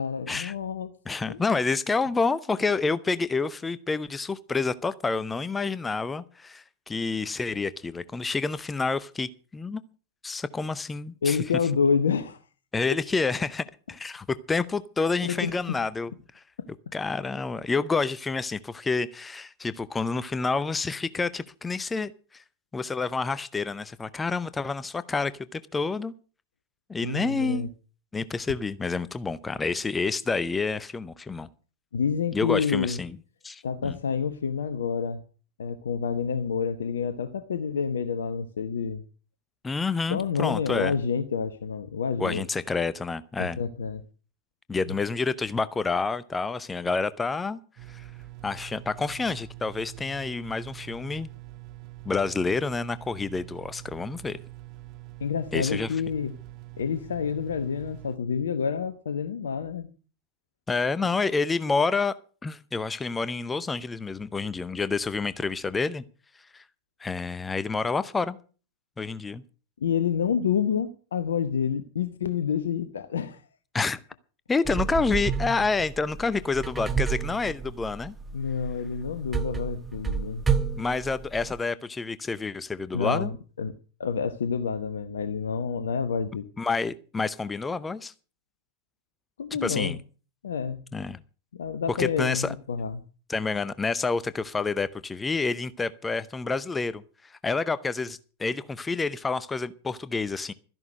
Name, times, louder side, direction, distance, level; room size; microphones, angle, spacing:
voice 1, 0.0-0.9 1.3-1.4 11.2-12.4 12.9-13.0 15.2-15.8 16.6-16.7 27.0-27.7 31.9-33.0 33.6-35.2 35.6-39.0 40.1-42.4 43.4-44.0 44.9-45.0 55.2-56.3 56.8-59.9 69.8-73.4 78.3-80.4 82.9-83.7 84.0-86.5 89.4-89.9 90.4-90.9 91.5-93.0, left 6 dB, 65° left, 0.9 m, -28 dB
voice 2, 1.1-9.8 10.2-11.4 12.7-16.4 16.9-22.4 22.7-26.1 26.9-27.7 28.1-31.5 32.3-33.2 33.4-34.0 39.6-40.9 42.2-43.6 44.7-47.6 47.9-48.0 48.4-51.3 52.1-54.4 55.5-55.9 60.7-62.1 62.4-66.0 66.5-66.6 67.0-68.4 69.0-69.4 73.7-74.0 74.5-78.1 80.8-83.3 86.6-88.1 89.6-90.0 90.9-91.2 91.9-92.5 93.3-100.5, left 4 dB, 15° left, 0.7 m, -28 dB
sound 1, 47.8-58.2, right 17 dB, 40° right, 1.0 m, -44 dB
sound 2, 74.7-81.6, right 6 dB, 10° right, 1.3 m, -31 dB
13.5 x 11.0 x 6.4 m
figure-of-eight pair, 90°, 0 cm